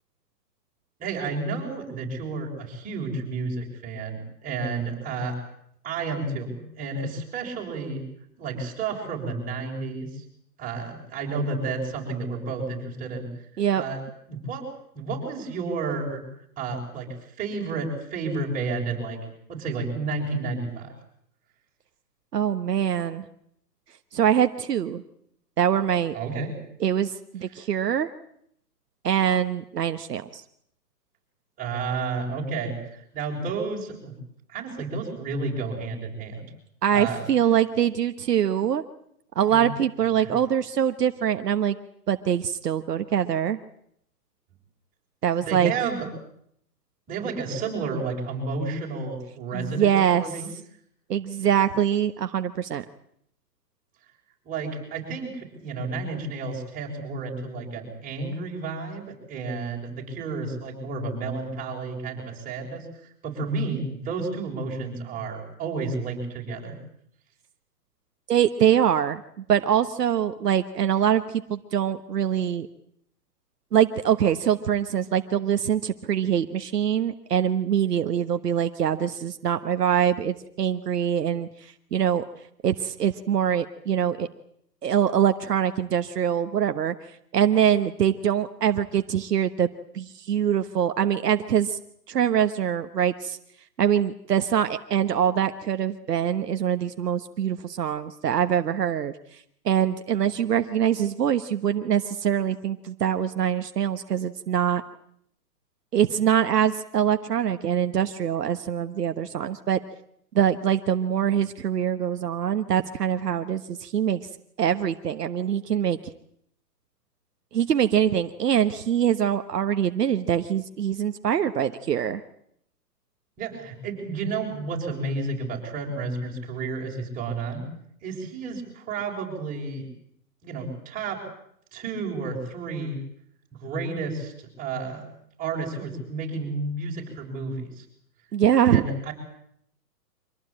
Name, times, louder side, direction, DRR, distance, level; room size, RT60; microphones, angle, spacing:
voice 1, 1.0-5.4 5.8-8.0 8.4-10.2 10.6-13.3 13.8-14.0 14.3-14.7 14.9-16.2 16.6-19.2 19.5-20.9 26.1-26.5 27.5-27.6 31.6-34.1 34.5-36.4 36.9-37.3 39.5-39.7 40.2-40.3 45.3-46.1 47.1-50.5 54.4-62.9 63.2-66.8 123.4-127.6 128.0-129.9 130.4-131.2 131.7-133.0 133.6-134.3 134.6-135.0 135.4-137.8 138.7-139.1, right 3 dB, 15° right, -1 dB, 6.8 m, -31 dB
voice 2, 22.3-23.2 24.1-25.0 25.6-26.1 26.8-28.1 29.0-30.4 36.8-38.8 39.3-41.8 42.1-43.6 45.2-45.7 49.5-50.3 51.1-52.8 68.3-69.2 69.5-72.7 73.7-82.2 82.6-84.3 84.8-86.9 87.3-89.7 89.9-91.8 92.1-93.4 93.8-99.1 99.6-104.8 105.9-109.8 110.3-114.3 114.6-116.0 117.5-122.2 138.3-138.8, right 9 dB, 70° right, 8 dB, 1.3 m, -24 dB
25.0 x 18.5 x 8.9 m, 0.71 s
hypercardioid pair, 145°, 49 cm